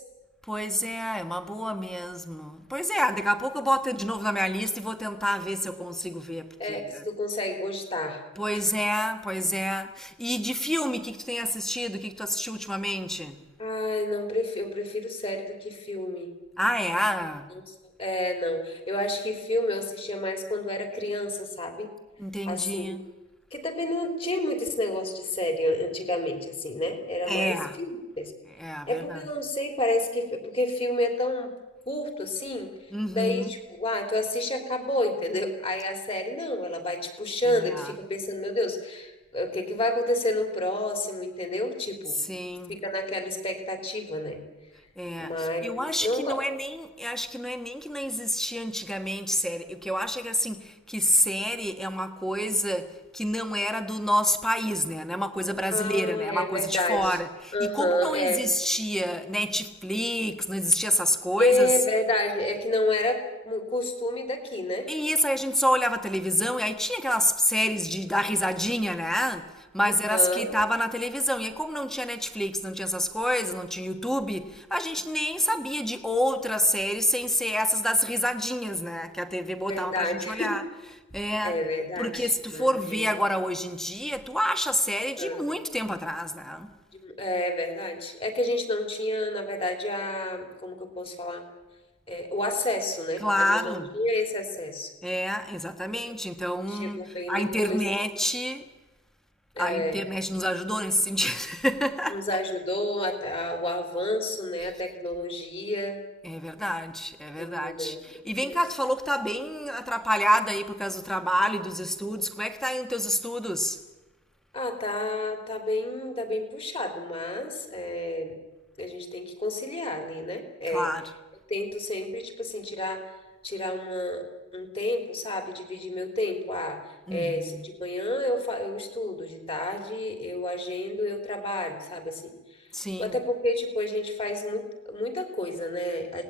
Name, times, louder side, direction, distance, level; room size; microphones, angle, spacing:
voice 1, 0.5-7.0 8.4-13.4 16.6-17.5 22.2-23.0 27.3-27.7 28.6-29.2 32.9-33.5 37.5-37.9 42.2-42.8 45.0-61.7 64.9-80.6 81.1-81.6 82.0-86.7 93.2-93.9 95.0-98.7 99.6-102.2 106.2-113.8 120.7-121.1 127.1-127.6 132.7-133.1, equal, ahead, 1.4 m, -28 dB
voice 2, 6.6-8.2 8.5-8.6 13.6-16.3 17.5-17.6 18.0-21.9 22.5-22.9 23.5-28.3 28.9-31.5 31.9-32.7 33.1-42.3 42.7-44.4 45.2-46.4 55.7-57.2 57.5-58.5 61.4-64.9 70.1-70.5 79.7-80.5 81.4-83.1 85.2-85.5 86.9-91.5 92.1-94.9 96.7-97.8 99.6-100.0 102.1-106.0 107.4-108.1 108.4-108.6 114.5-118.3 118.8-120.9 121.5-123.0 123.4-124.3 124.5-126.8 127.1-132.3 133.0-136.2, left 1 dB, 25° left, 3.2 m, -30 dB
27.5 x 19.0 x 8.8 m
head